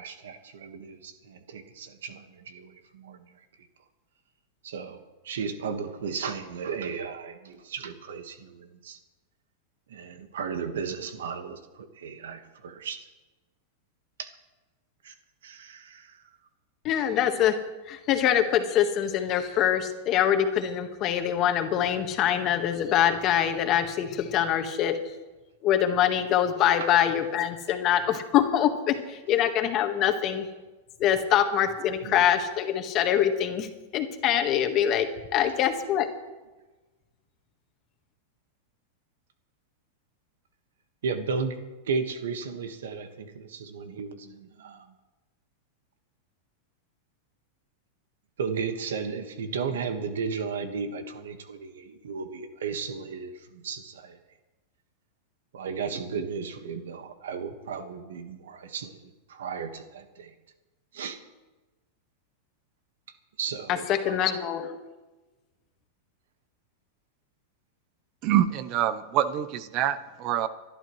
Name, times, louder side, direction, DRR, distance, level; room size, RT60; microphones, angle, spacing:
voice 1, 0.0-3.4 4.6-5.0 5.2-9.0 9.9-13.0 14.2-14.3 15.0-15.1 15.4-16.2 26.8-26.9 32.0-32.2 41.0-41.6 41.8-44.9 48.4-54.2 55.5-60.3 60.9-61.2 63.4-64.3, right 5 dB, 85° right, 8 dB, 1.5 m, -35 dB
voice 2, 16.8-17.6 17.9-25.0 25.6-30.4 31.0-33.7 33.9-36.1 63.9-64.8, left 10 dB, 40° left, 6 dB, 1.5 m, -24 dB
voice 3, 68.2-70.5, right 11 dB, 45° right, 13 dB, 0.7 m, -25 dB
28.0 x 12.0 x 3.2 m, 1.2 s
supercardioid pair, 135°, 0 cm